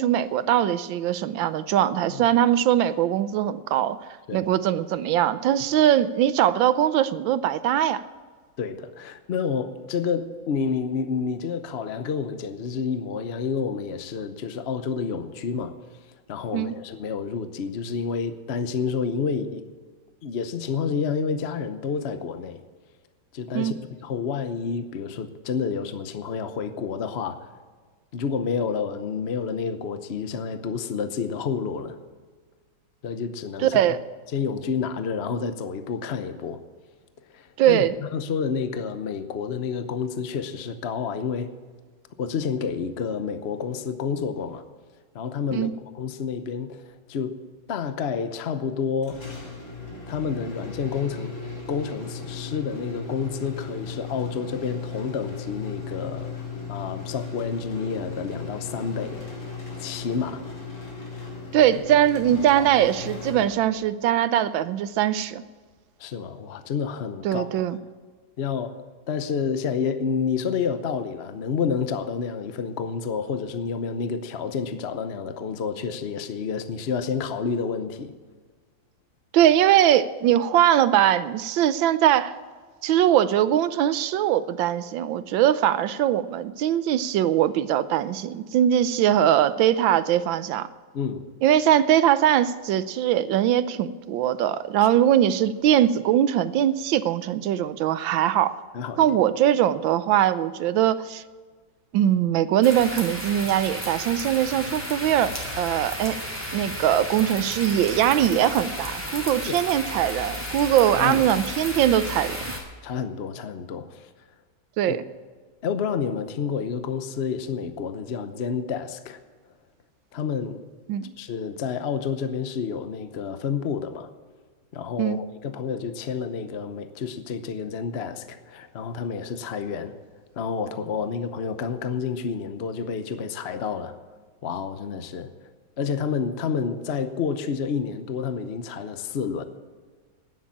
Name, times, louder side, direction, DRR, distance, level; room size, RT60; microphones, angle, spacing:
voice 1, 0.0-4.0 4.3-8.0 16.5-16.7 23.5-23.7 33.6-34.0 37.6-37.9 45.5-45.7 61.5-65.4 67.2-67.8 79.3-82.4 82.8-90.7 91.4-98.5 99.0-101.2 101.9-106.2 106.5-112.5 114.8-115.0 120.9-121.1 125.0-125.2, right 11 dB, 80° right, 14 dB, 1.4 m, -21 dB
voice 2, 8.6-15.8 16.3-19.7 20.2-22.6 23.3-27.5 28.1-32.0 33.0-33.8 34.3-36.6 37.3-41.5 42.2-44.6 45.1-45.7 45.9-47.4 47.7-49.3 50.1-51.4 51.7-59.3 59.8-60.5 62.6-62.7 66.0-67.5 68.4-68.8 69.1-78.1 90.9-91.2 94.8-94.9 98.7-99.2 109.5-109.6 110.9-111.4 112.8-114.1 115.6-119.2 120.1-120.6 121.2-124.1 124.7-130.0 130.4-134.0 134.4-135.3 135.8-139.4, left 6 dB, 50° left, 10 dB, 0.8 m, -29 dB
sound 1, 49.0-64.0, left 4 dB, 70° left, 3.3 m, -36 dB
sound 2, 102.6-112.6, equal, 10° left, 3.2 m, -33 dB
12.0 x 10.0 x 8.5 m, 1.5 s
omnidirectional pair, 2.1 m